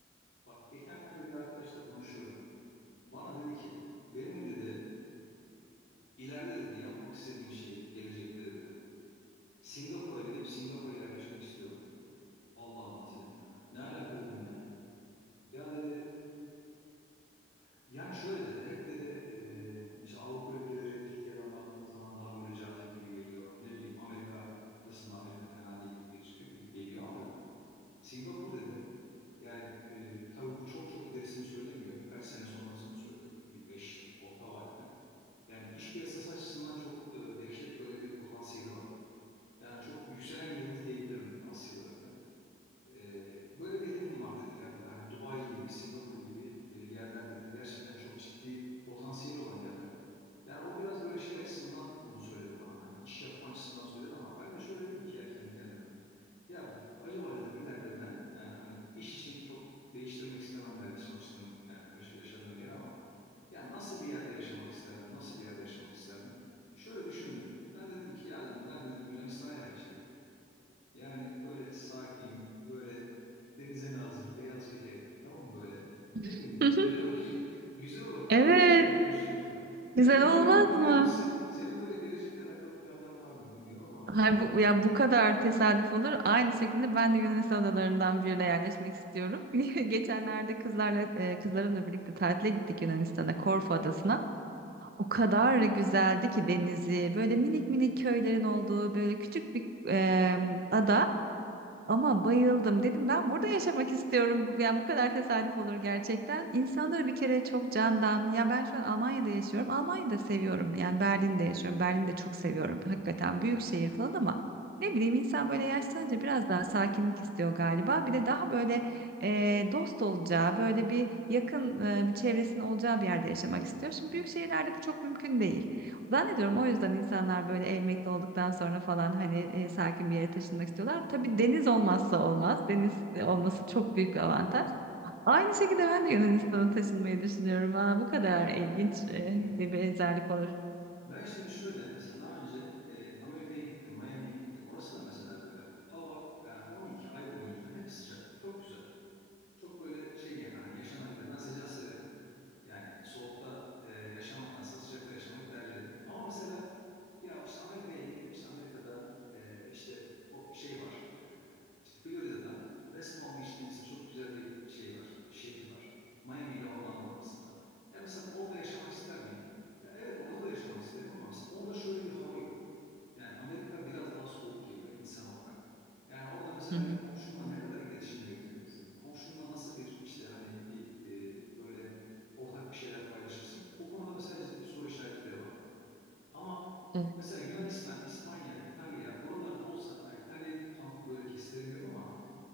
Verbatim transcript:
Bak geçen gün bir arkadaşla konuşuyorum. Bana dedi ki benim dedi ileride dedi yapmak istediğim şey gelecekte dedi. Singapur'a gidip Singapur'a yerleşmek istiyorum dedi. Allah Allah dedim ya. Ne alaka dedim ya. Ya dedi yani şöyle dedi hep dedi eee işte Avrupa ülkeleri Türkiye'den baktığımız zaman daha böyle cazip gibi geliyor. Ne bileyim Amerika aslında Amerika fena değil gibi, gibi geliyor ama Singapur dedi. Yani eee tabii bu çok çok ilerisini söylemiyor. Birkaç sene sonrasını söylüyor. Bir beş yıl orta vadede. Yani iş piyasası açısından çok e, dehşet böyle bir potansiyeli var. Yani çok yükselen yeni diyebilirim Asya'da. E, böyle bir hedefim var dedi yani. Yani Dubai gibi, Singapur gibi e, yerler dedi. Gerçekten çok ciddi potansiyeli olan yerler. Yani o biraz böyle şey açısından bunu söyledi bana. Yani iş yapma açısından söyledi ama ben de şöyle dedim ki ya kendi kendime. Ya acaba dedim ileride ben yani hani iş için çok değiştirmek istemem belki sonuçta yani yaşadığım yer ama yani nasıl bir yerde yaşamak isterdim, nasıl bir yerde yaşamak isterdim? Şöyle düşündüm. Ben dedim ki yani ben dedim Yunanistan'a yerleştim. Yani böyle sakin, böyle denize nazır, beyaz bir ev, tamam mı böyle? Ne Hı bileyim, hı. böyle olur. Güzel olur. Bana güzel Evet. gözüküyor. Güzel Yani olmaz bilmiyorum mı? senin, senin böyle gelecekle alakalı planların var mı bilmiyorum ama. Hayır, bu, ya bu kadar tesadüf olur. Aynı şekilde ben de Yunanistan adalarından birine yerleşmek istiyorum. Geçenlerde kızlarla, e, kızlarımla birlikte tatile gittik Yunanistan'a, Korfu adasına. O kadar güzeldi ki denizi, böyle minik minik köylerin olduğu böyle küçük bir e, ada. Ama bayıldım. Dedim ben burada yaşamak istiyorum. Yani bu kadar tesadüf olur gerçekten. İnsanları bir kere çok candan. Ya ben şu an Almanya'da yaşıyorum. Almanya'da seviyorum. Yani Berlin'de yaşıyorum. Berlin'i de çok seviyorum. Hakikaten büyük şehir falan ama ne bileyim insan böyle yaşlanınca biraz daha sakinlik istiyor galiba. Bir de daha böyle e, dost olacağı, böyle bir yakın e, bir çevresinin olacağı bir yerde yaşamak istiyor. Şimdi büyük şehirlerde bu çok mümkün değil. Zannediyorum o yüzden insanlar böyle emekli olduktan sonra falan hani e, sakin bir yere taşınmak istiyorlar. Tabii deniz olmazsa olmaz. Deniz olması çok büyük bir avantaj. Aynı şekilde ben de Yunanistan'a taşınmayı düşünüyorum. Aa, bu kadar ilginç e, bir benzerlik olur. Ben şimdi şöyle mesela daha önce e, Amerika'ya gittim, Miami'ye gittim. Orası da mesela böyle hava yani on iki ay boyunca hep sıcak. Çok güzel. Çok böyle şey yani hani yaşanabilir. Ben sıcağı severim. Yani soğukta e, yaşamaktansa sıcakta yaşamayı tercih ederim. Ama mesela ya işte Amerika'ya gidip işte Amerika'da e, işte o şey var. E, işte Florida'da West Palm Beach diye mesela çok güzel bir şey var. Şehir var. Miami ile Orlando arasında. Ya mesela orada yaşamak ister miydim? Ya evet orada da yaşamak isterim ama mesela orada şöyle bir hava yok. Yani Amerika biraz daha soğuk geliyor insan olarak. Yani orada Hı mesela bir hı. komşunla ne kadar iletişim kurebilirsin? Komşunla nasıl bir işte hani bir e, böyle ortak bir şeyler paylaşırsın? O konuda mesela ciddi soru işaretleri var. Ama Evet. mesela Yunanistan, İspanya, İtalya buralarda olsa, yani İtalya'yı tam böyle kestiremiyorum ama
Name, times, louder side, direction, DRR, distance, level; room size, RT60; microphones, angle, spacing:
voice 1, 0.4-2.4 3.1-3.8 4.0-4.8 6.2-8.8 9.6-12.0 12.6-14.6 15.5-16.1 17.6-24.5 24.8-27.4 28.0-28.8 29.4-34.9 35.5-39.0 39.6-42.1 42.8-49.9 50.5-55.9 56.5-62.9 63.5-66.3 66.7-67.5 67.7-69.9 70.9-73.0 73.6-75.8 76.2-79.6 80.0-84.5 138.3-138.6 139.4-139.5 141.0-148.9 149.6-152.0 152.6-156.6 157.2-159.0 159.3-160.0 160.3-161.5 161.8-162.6 162.9-165.8 166.2-167.5 167.9-169.4 169.8-172.5 173.1-175.5 176.1-181.9 182.4-185.8 186.3-186.6 187.1-192.1, equal, 75° left, -12 dB, 2.4 m, -45 dB
voice 2, 76.6-76.9 78.3-78.9 79.9-81.1 84.1-94.2 94.8-101.1 101.9-114.3 114.8-134.7 135.3-140.5 176.7-177.0 186.9-187.1, right 3 dB, 55° right, 8 dB, 0.5 m, -29 dB
12.5 x 6.2 x 5.8 m, 2.8 s
head